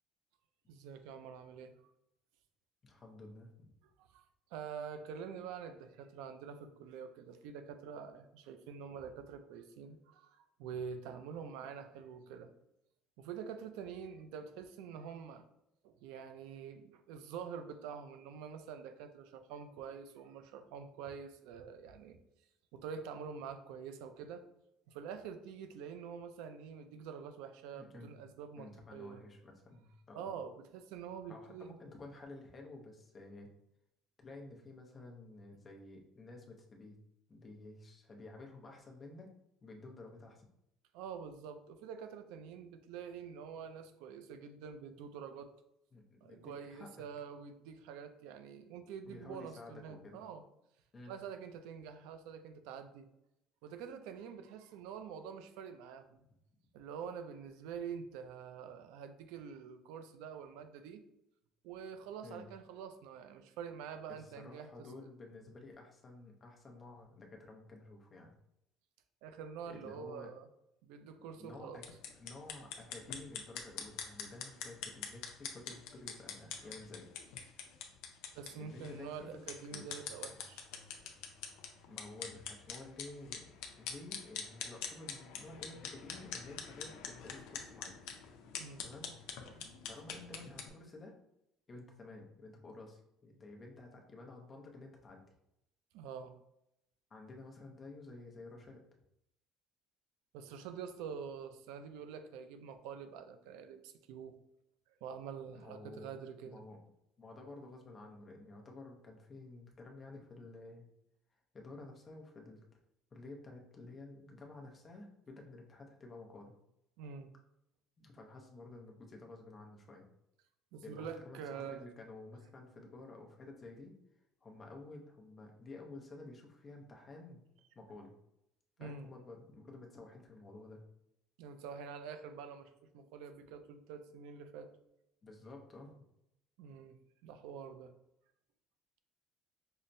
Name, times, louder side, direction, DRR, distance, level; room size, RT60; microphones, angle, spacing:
voice 1, 0.7-1.7 4.0-12.5 13.2-15.4 15.8-22.2 22.7-24.4 24.9-29.2 30.1-31.7 40.9-45.5 46.2-50.4 51.1-53.1 53.6-56.2 56.7-61.0 61.6-65.1 69.2-70.5 70.8-71.8 78.3-80.7 88.6-88.8 89.5-89.6 95.9-96.3 100.3-104.4 105.0-106.6 117.0-117.3 120.7-121.8 128.8-129.1 131.4-134.7 136.6-137.0 137.2-137.9, right 7 dB, 85° right, 9 dB, 0.4 m, -46 dB
voice 2, 2.8-3.7 27.7-28.2 28.6-30.3 31.3-33.5 34.2-37.0 37.3-39.3 39.6-40.5 45.9-46.9 49.1-50.2 50.9-51.1 62.2-62.5 64.1-68.3 69.7-70.3 71.2-71.8 72.2-77.1 78.6-79.4 79.7-79.9 81.9-83.5 83.8-88.0 88.8-89.1 89.9-91.1 91.7-95.2 97.1-98.8 105.5-106.1 106.5-106.8 107.2-110.9 111.5-112.6 113.1-116.5 118.0-120.0 120.8-123.9 124.4-127.4 127.7-128.1 128.8-130.8 135.2-136.0, left 2 dB, 25° left, 0 dB, 0.7 m, -52 dB
sound 1, 71.7-90.7, left 7 dB, 75° left, 0.6 m, -45 dB
5.5 x 2.1 x 2.6 m, 0.81 s
cardioid pair, 150°, 0 cm